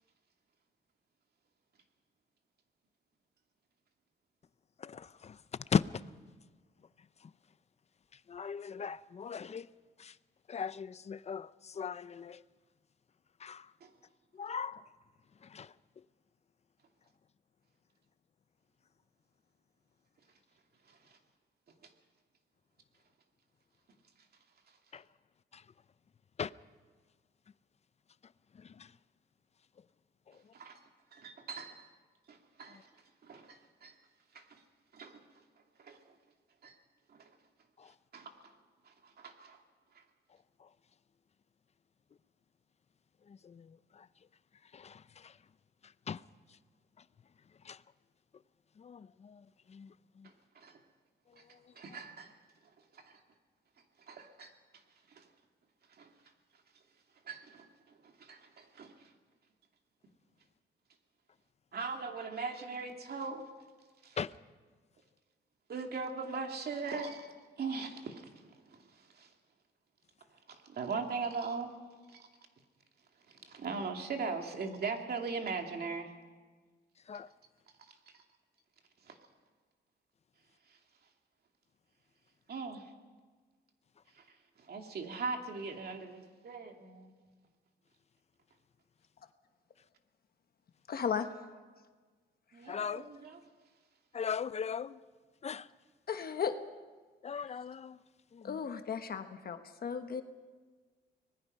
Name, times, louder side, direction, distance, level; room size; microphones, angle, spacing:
voice 1, 4.8-5.4 5.7-6.0 7.2-7.3 8.1-9.7 10.0-10.2 10.5-12.4 13.4-13.7 14.3-14.8 15.4-16.0 24.9-25.0 25.5-25.7 26.4-26.5 28.5-28.9 30.3-30.5 32.7-32.8 37.8-37.9 40.6-40.7 43.3-44.1 44.7-45.4 45.8-46.2 46.5-46.6 47.0-47.1 47.6-47.8 48.8-50.3 51.3-52.0 64.2-64.3 77.1-77.3 92.7-93.1 94.1-95.0 95.4-95.7 97.2-98.0 98.3-98.6, left 6 dB, 35° left, 0.6 m, -39 dB
voice 2, 31.1-31.8 32.3-32.9 33.2-34.0 34.3-34.6 34.9-35.2 35.8-36.0 36.6-36.8 37.1-37.3 38.1-38.5 38.8-39.6 39.9-40.0 50.5-50.8 51.8-52.3 52.9-53.2 54.1-54.5 55.1-55.3 56.0-56.1 57.3-59.1 61.7-63.5 64.0-64.2 65.7-69.3 70.5-71.8 72.1-72.3 73.3-76.1 78.1-78.2 79.0-79.2 80.7-80.8 82.5-82.9 84.1-84.2 84.6-87.1 92.5-93.4, right 4 dB, 55° right, 2.5 m, -40 dB
voice 3, 90.9-91.3 96.1-96.6 98.4-100.2, left 7 dB, 55° left, 1.2 m, -35 dB
25.0 x 19.5 x 5.6 m
cardioid pair, 105°, 19 cm